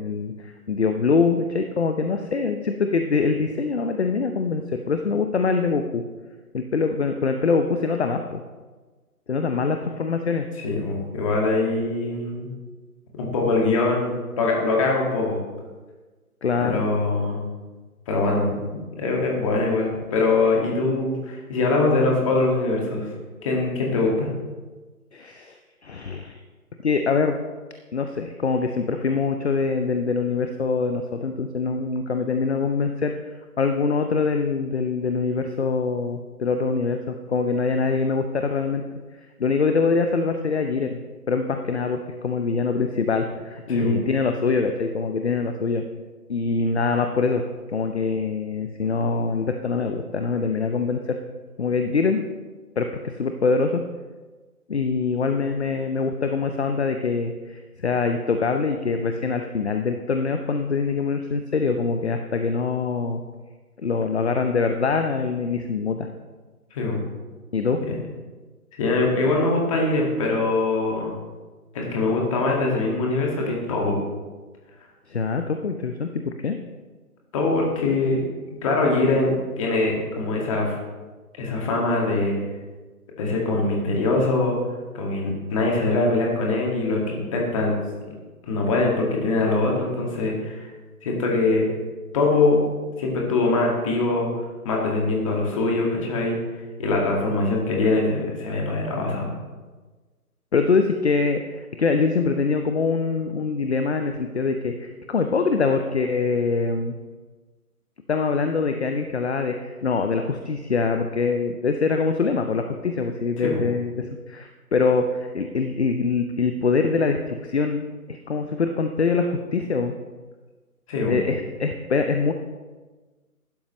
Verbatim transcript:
Dio Blue, ¿cachai? Como que no sé, siento que de- el diseño no me termina de convencer, por eso me gusta más el de Goku. El pelo, con, con el pelo Goku se nota más, po. Se notan más las transformaciones. Sí, po, igual ahí un poco el guión lo, ca- lo caga un poco, Claro. pero, pero bueno, es, es bueno igual. Pero, ¿y tú? Y si hablamos de los otros universos, ¿quién, quién te gusta? Que, a ver, no sé, como que siempre fui mucho de- del del universo de nosotros, entonces no- nunca me termino de convencer algún otro del, del, del universo, del otro universo, como que no haya nadie que me gustara realmente. Lo único que te podría salvar sería Jiren, pero es más que nada porque es como el villano principal Sí, y po. tiene lo suyo, ¿cachai? Como que tiene lo suyo. Y nada más por eso, como que si no, el resto no me gusta, no me termina de convencer. Como que Jiren, pero es porque es súper poderoso. Y igual me, me, me gusta como esa onda de que sea intocable y que recién al final del torneo es cuando tiene que ponerse en serio, como que hasta que no lo, lo agarran de verdad y ni se inmuta. Sí, po. ¿Y tú? Eh, sí, a mí- igual me gusta Jiren, pero el que me gusta más es de ese mismo universo que es Tobu. Ya, todo interesante, ¿y por qué? Todo porque, claro, Jiren tiene como esa, esa fama de, de ser como misterioso, como que nadie se atreve a pelear con él y los que intentan no pueden porque tienen a los otros. Entonces, siento que Topo siempre estuvo más activo, más defendiendo a los suyos, ¿cachai? Y la transformación que tiene se, se ve poderosa. Pero tú decís que, es que mira, yo siempre he tenido como un, un dilema en el sentido de que es como hipócrita porque estamos hablando de que alguien que hablaba de, no, de la justicia, porque ese era como su lema, por la justicia, pues sí, Sí, de, po. de- de eso. Pero el, el- el- el poder de la destrucción es como súper contrario a la justicia, po. Sí, po. Eh, Es, es, es muy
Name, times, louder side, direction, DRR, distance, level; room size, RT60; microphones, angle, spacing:
voice 1, 0.0-6.0 6.5-8.4 9.3-10.5 16.4-16.8 25.1-26.4 26.8-27.4 27.9-38.8 39.4-41.0 41.3-45.8 46.3-47.4 47.7-51.1 51.6-52.2 52.8-52.9 53.1-53.8 54.7-63.2 63.8-66.1 67.5-67.8 75.1-76.6 100.5-106.9 108.1-119.9 121.1-122.3, left 4 dB, 45° left, 6 dB, 0.8 m, -24 dB
voice 2, 10.6-12.5 13.1-15.4 16.6-17.4 18.1-18.5 18.7-23.1 23.4-24.3 43.7-43.9 66.7-67.0 67.8-68.0 68.8-71.2 71.7-74.0 77.3-78.2 78.6-80.7 81.4-82.3 83.2-84.6 84.9-87.7 88.4-90.7 91.0-91.7 92.1-92.7 93.0-94.3 94.6-96.4 96.8-99.3 113.4-113.6 120.9-121.2, left 3 dB, 20° left, -1 dB, 2.0 m, -23 dB
15.5 x 12.0 x 3.1 m, 1.3 s
figure-of-eight pair, 155°, 46 cm